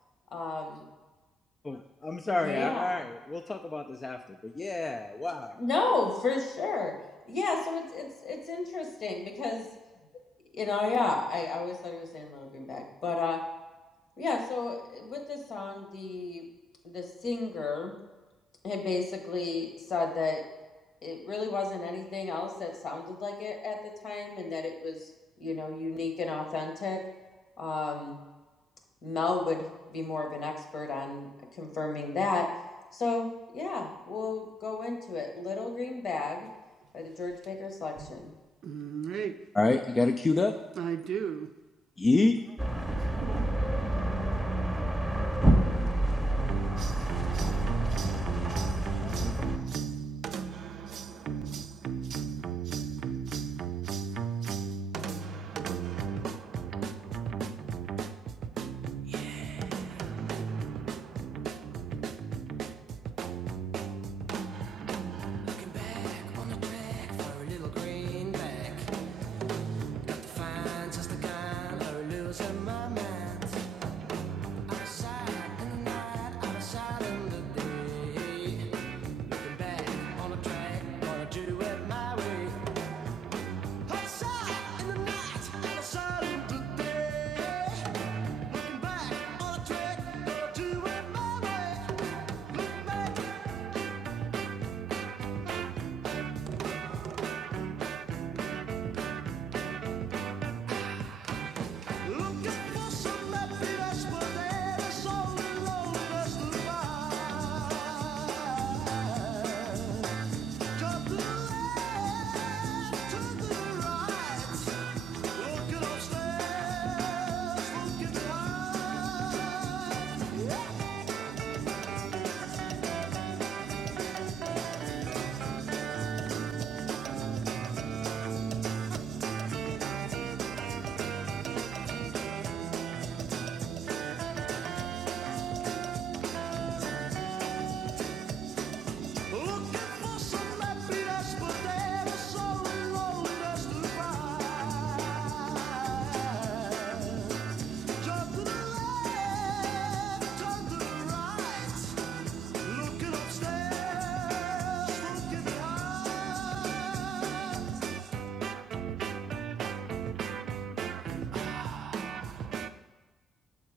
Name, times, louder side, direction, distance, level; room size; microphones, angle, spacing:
voice 1, 0.3-0.9 2.3-2.9 5.6-6.9 7.3-9.6 10.5-13.4 14.2-16.4 16.8-17.9 18.6-20.4 21.0-25.1 25.4-27.0 27.6-28.2 29.0-31.3 31.5-32.5 32.9-33.3 33.5-36.5 36.9-38.3, left 3 dB, 60° left, 1.0 m, -33 dB
voice 2, 1.6-5.6 39.6-40.5 42.0-42.4, left 2 dB, 25° left, 0.3 m, -28 dB
voice 3, 38.6-39.4 40.8-41.5 42.1-42.3 43.0-43.5 46.5-162.7, right 7 dB, 65° right, 0.4 m, -34 dB
sound 1, 42.6-49.6, right 1 dB, ahead, 0.8 m, -28 dB
6.4 x 3.7 x 4.6 m
cardioid pair, 90°, 0 cm